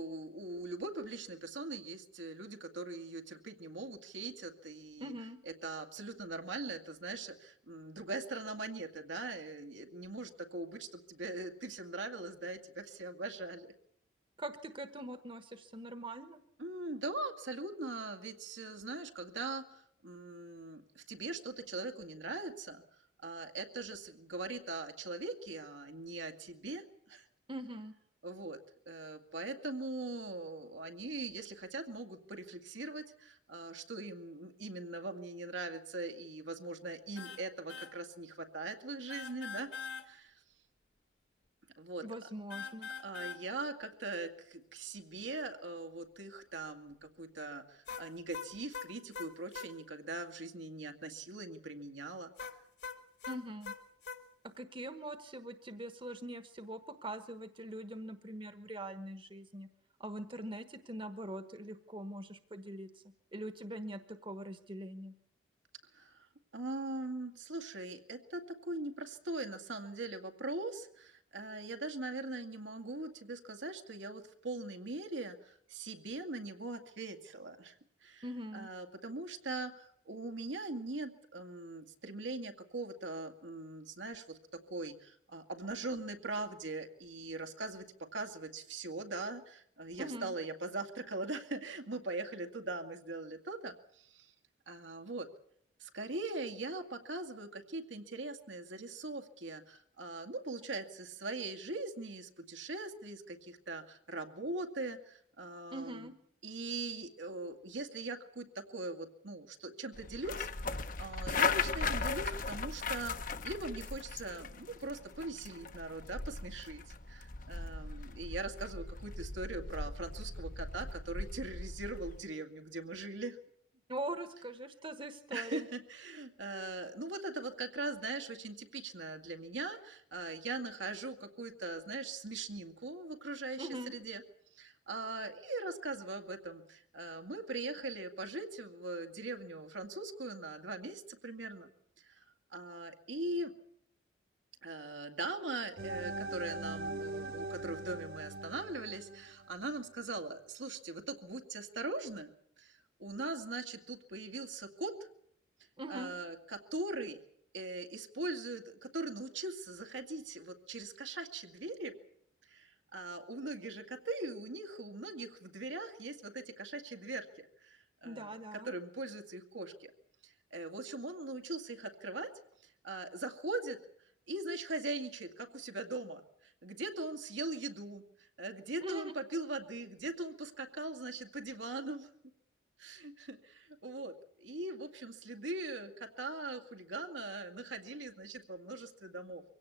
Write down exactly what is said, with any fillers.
У, у любой публичной персоны есть люди, которые ее терпеть не могут, хейтят, и угу. это абсолютно нормально, это, знаешь, другая сторона монеты, да, не может такого быть, чтобы тебе, ты всем нравилась, да, и тебя все обожали. Как ты к этому относишься? Нормально? М, Да, абсолютно, ведь, э, знаешь, когда м, в тебе что-то человеку не нравится, а, это же с- говорит о человеке, а не о тебе. Угу. Вот, э, поэтому они, если хотят, могут порефлексировать, а, что им именно во мне не нравится, и, возможно, им этого как раз не хватает в их жизни, да. Вот, а Возможно. а я как-то к, к себе э, вот их там какой-то а, негатив, критику и прочее никогда в жизни не относила, не применяла. Мгм. А какие эмоции вот тебе сложнее всего показывать людям, например, в реальной жизни, а в интернете ты, наоборот, легко можешь поделиться? Или у тебя нет такого разделения? Ам, Слушай, это такой непростой на самом деле вопрос. Э, Я даже, наверное, не могу тебе сказать, что я вот в полной мере себе на него ответила. Мгм. А, Потому что у меня нет эм, стремления какого-то, м, знаешь, вот к такой а, обнаженной правде и рассказывать и показывать все, да. Э, Я встала, Мгм. я позавтракала, да, мы поехали туда, мы сделали то-то. А, Вот. Скорее я показываю какие-то интересные зарисовки, а, ну, получается, из своей жизни, из путешествий, из каких-то работы. Мгм. ам, И э, если я какую-то такое вот, ну, что, чем-то делюсь, а, я обычно этим делюсь, потому что либо мне хочется, ну, просто повеселить народ, да, посмешить. Эм, И я рассказываю какую-то историю про французского кота, который терроризировал деревню, где мы жили. О, расскажи, что за история? Э, Ну, вот это вот как раз, знаешь, очень типично для меня. А, Я нахожу какую-то, знаешь, смешнинку в окружающей Мгм. среде а, и рассказываю об этом. Э, Мы приехали пожить в деревню французскую на два месяца примерно. А, И э, дама, э, которая нам, э, у которой в доме мы останавливались, она нам сказала: слушайте, вы только будьте осторожны, у нас, значит, тут появился кот, Мгм. э, который э, использует, который научился заходить вот через кошачьи двери. А у многих же коты, у них, у многих в дверях есть вот эти кошачьи дверки, Да, э, да. которыми пользуются их кошки. Э, В общем, он научился их открывать, а, заходит и, значит, хозяйничает, как у себя дома. Где-то он съел еду, э, где-то он попил воды, где-то он поскакал, значит, по диванам. Вот. И, в общем, следы кота-хулигана находили, значит, во множестве домов.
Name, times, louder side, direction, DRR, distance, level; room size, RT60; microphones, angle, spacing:
voice 1, 0.0-5.1 5.5-13.7 16.6-22.8 23.2-27.3 28.2-28.6 28.9-39.7 40.1-40.4 41.8-42.0 43.0-52.3 65.9-66.3 66.5-77.8 78.0-78.3 78.5-94.3 94.7-95.3 95.8-106.1 106.4-123.4 125.3-134.2 134.5-141.7 142.0-142.2 142.5-143.5 144.6-155.0 155.9-157.2 157.5-162.0 162.5-169.9 170.2-172.3 172.6-173.8 174.3-182.1 182.8-189.4, right 2 dB, 80° right, 5 dB, 2.1 m, -41 dB
voice 2, 5.0-5.4 14.4-16.4 27.5-27.9 42.0-42.9 53.3-53.7 54.6-59.7 60.0-63.0 63.3-65.1 78.2-78.7 90.0-90.3 105.7-106.1 123.9-125.7 133.6-134.0 155.8-156.1 168.0-168.7 178.8-179.1, right 1 dB, 25° right, 10 dB, 1.2 m, -43 dB
sound 1, 37.2-37.4 37.7-37.9 39.1-40.1 42.5-43.4 47.9-49.7 52.4-54.2, left 6 dB, 65° left, 2.1 m, -43 dB
sound 2, 109.9-122.2, left 4 dB, 45° left, 1.0 m, -38 dB
sound 3, 145.8-149.8, right 2 dB, 50° right, 1.4 m, -41 dB
24.0 x 17.0 x 8.3 m, 0.68 s
head